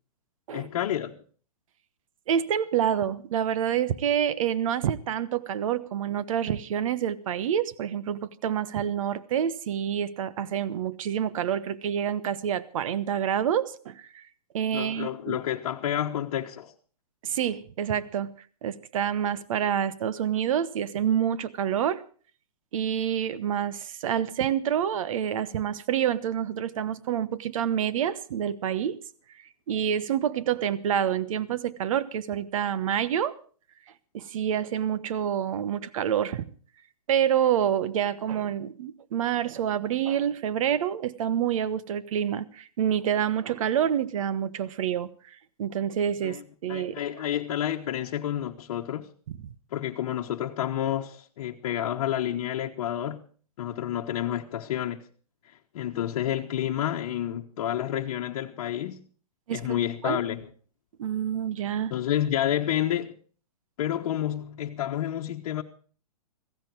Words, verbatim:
Es cálido. Es templado, la verdad es que eh, no hace tanto calor como en otras regiones del país, por ejemplo, un poquito más al norte, sí está, hace muchísimo calor, creo que llegan casi a cuarenta grados. Lo, Eh, lo, lo que están pegados con Texas. sí, exacto, es que está más para Estados Unidos y hace mucho calor y más al centro eh, hace más frío, entonces nosotros estamos como un poquito a medias del país y es un poquito templado en tiempos de calor, que es ahorita mayo. Sí hace mucho, mucho calor, pero ya como en marzo, abril, febrero está muy a gusto el clima, ni te da mucho calor ni te da mucho frío. Entonces, Eh, ahí, este, ahí- ahí está la diferencia con nosotros, porque como nosotros estamos eh, pegados a la línea del Ecuador, nosotros no tenemos estaciones. Entonces el clima en todas las regiones del país es es casi muy igual. estable. Mm, ya. Entonces ya depende, pero como estamos en un sistema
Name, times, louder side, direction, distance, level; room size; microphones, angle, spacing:
voice 1, 0.5-1.2 14.7-16.7 46.2-46.4 46.7-49.1 49.7-53.2 53.6-55.1 55.7-59.0 59.5-60.5 61.9-63.1 63.8-65.6, left 11 dB, 50° left, 1.3 m, -29 dB
voice 2, 2.3-14.2 14.5-15.4 17.2-18.3 18.6-22.0 22.7-29.0 29.7-33.4 34.1-36.4 37.1-45.1 45.6-47.0 49.3-49.5 59.5-60.2 61.0-61.9, right 9 dB, 55° right, 1.1 m, -27 dB
16.0 x 15.5 x 4.7 m
hypercardioid pair, 140°, 20 cm